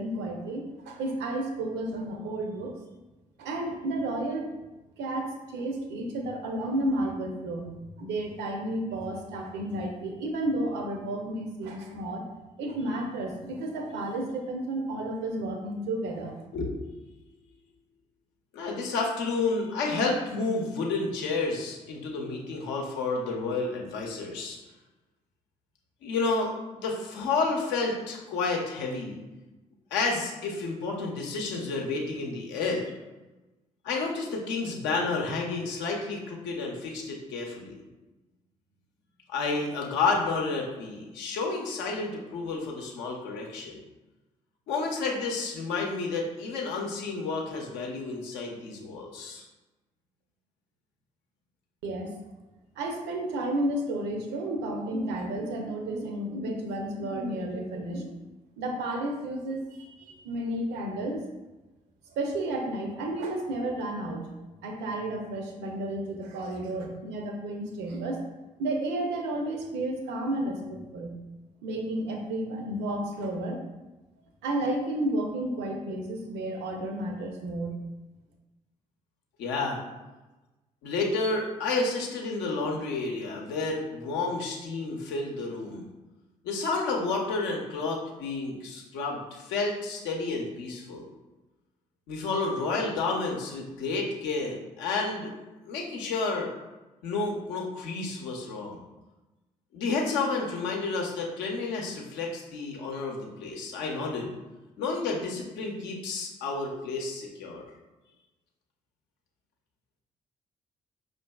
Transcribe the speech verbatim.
quietly, his eyes focused on the old books, and the royal cats chased each other along the marble floor, their tiny paws tapping lightly. Even though our work may seem small, it matters because the palace depends on all of us working together. Uh, this afternoon, I helped move wooden chairs into the meeting hall for the royal advisors. You know, the hall felt quite heavy, as if important decisions were waiting in the air. I noticed the king's banner hanging slightly crooked and fixed it carefully. I a guard nodded at me, showing silent approval for the small correction. Moments like this remind me that even unseen work has value inside these walls. Yes, I spent time in the storage room counting candles and noticing which ones were nearly finished. The palace uses many candles, especially at night, and we must never run out. I carried a fresh bundle into the corridor near the queen's chambers. The air there always feels calm and respectful, making everyone walk slower. I like in walking quiet places where order matters more. Yeah. Later, I assisted in the laundry area where warm steam filled the room. The sound of water and cloth being scrubbed felt steady and peaceful. We followed royal garments with great care and making sure no, no crease was wrong. The head servant reminded us that cleanliness reflects the honor of the place. I nodded, knowing that discipline keeps our place secure.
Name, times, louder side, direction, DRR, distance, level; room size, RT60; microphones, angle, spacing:
voice 1, 0.0-2.8 3.4-4.5 5.0-7.7 8.0-12.3 12.6-16.4 51.8-52.2 52.8-58.1 58.6-61.2 62.1-64.3 64.6-68.2 68.6-71.1 71.6-73.6 74.4-77.7, right 1 dB, 70° right, 3 dB, 0.6 m, -32 dB
voice 2, 16.5-16.9 18.5-24.6 26.0-29.2 29.9-32.8 33.8-37.8 39.3-43.8 44.7-49.4 79.4-79.8 80.8-85.8 86.4-91.0 92.1-95.3 95.6-96.5 97.0-98.8 99.7-104.3 104.8-107.6, left 3 dB, 70° left, 0 dB, 0.7 m, -30 dB
5.3 x 2.5 x 2.2 m, 1.1 s
hypercardioid pair, 40°, 19 cm